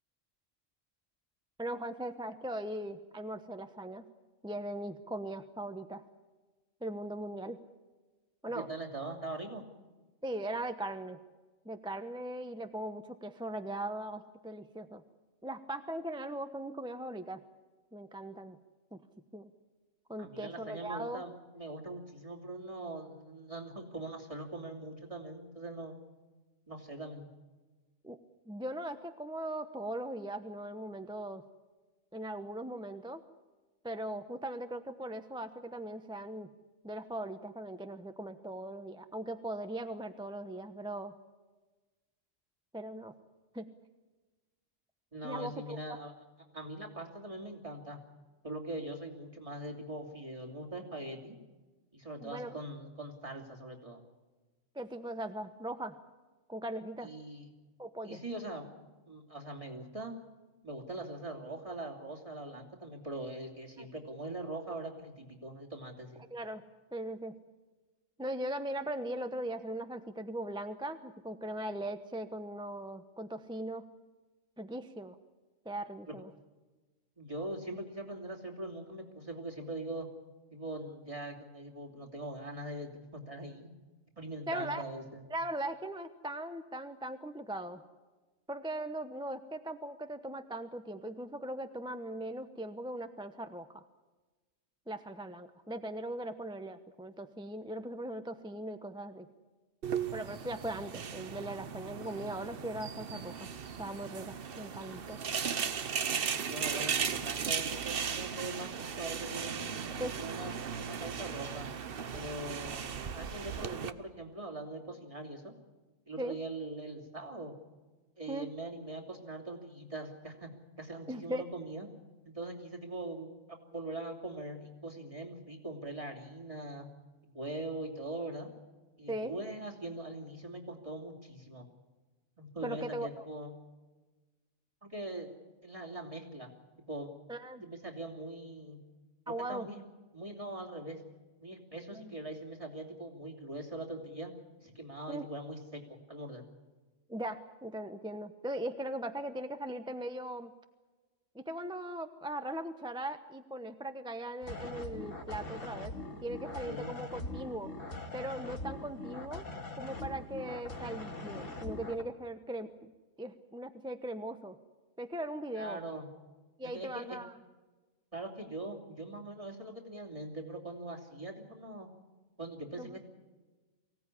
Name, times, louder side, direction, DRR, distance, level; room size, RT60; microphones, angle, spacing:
voice 1, 1.6-4.1 4.4-6.0 6.8-7.6 8.4-8.7 10.2-11.2 11.6-15.0 15.4-17.4 17.9-18.6 18.9-19.0 19.3-19.5 20.1-21.3 28.0-28.2 28.5-31.4 32.1-33.2 33.8-36.5 36.8-41.1 42.7-43.1 43.5-43.7 45.2-46.0 52.2-52.5 54.7-56.0 56.5-57.1 57.8-58.2 63.8-63.9 66.3-66.6 66.9-67.3 68.2-73.9 74.6-75.2 75.6-76.3 84.5-84.8 85.3-87.8 88.5-93.8 94.9-99.3 100.1-103.5 103.8-105.2 109.9-110.1 116.2-116.4 118.3-118.5 121.1-121.4 129.1-129.3 132.6-133.2 137.3-137.6 139.3-139.7 141.9-142.1 145.1-145.3 147.1-150.5 151.3-155.9 156.2-157.7 158.1-159.4 159.8-162.9 163.2-164.6 165.0-165.8 166.6-167.4 172.8-173.0, right 1 dB, 5° right, 9 dB, 0.8 m, -39 dB
voice 2, 8.5-9.6 20.2-26.0 26.7-27.3 45.1-46.1 46.5-48.0 48.4-51.4 51.9-54.0 57.0-57.5 58.0-58.7 59.1-60.1 60.6-66.3 76.1-76.2 77.2-80.1 80.5-83.7 84.2-85.2 106.5-109.7 110.2-110.5 110.8-111.7 112.1-112.8 113.1-115.5 116.1-117.5 118.2-120.5 120.8-121.9 122.2-126.9 127.2-128.5 129.0-131.6 132.4-133.5 134.8-135.3 135.6-136.5 136.9-137.1 137.6-138.8 139.3-139.8 140.1-141.0 141.4-144.3 144.6-145.8 146.1-146.4 156.6-156.9 165.6-166.1 166.6-167.2 168.1-171.9 172.4-173.0, right 2 dB, 25° right, 1 dB, 3.1 m, -42 dB
sound 1, 99.8-113.9, right 7 dB, 50° right, 1.0 m, -37 dB
sound 2, 154.4-162.0, left 2 dB, 70° left, 2.7 m, -42 dB
23.5 x 17.0 x 9.9 m, 1.2 s
omnidirectional pair, 1.4 m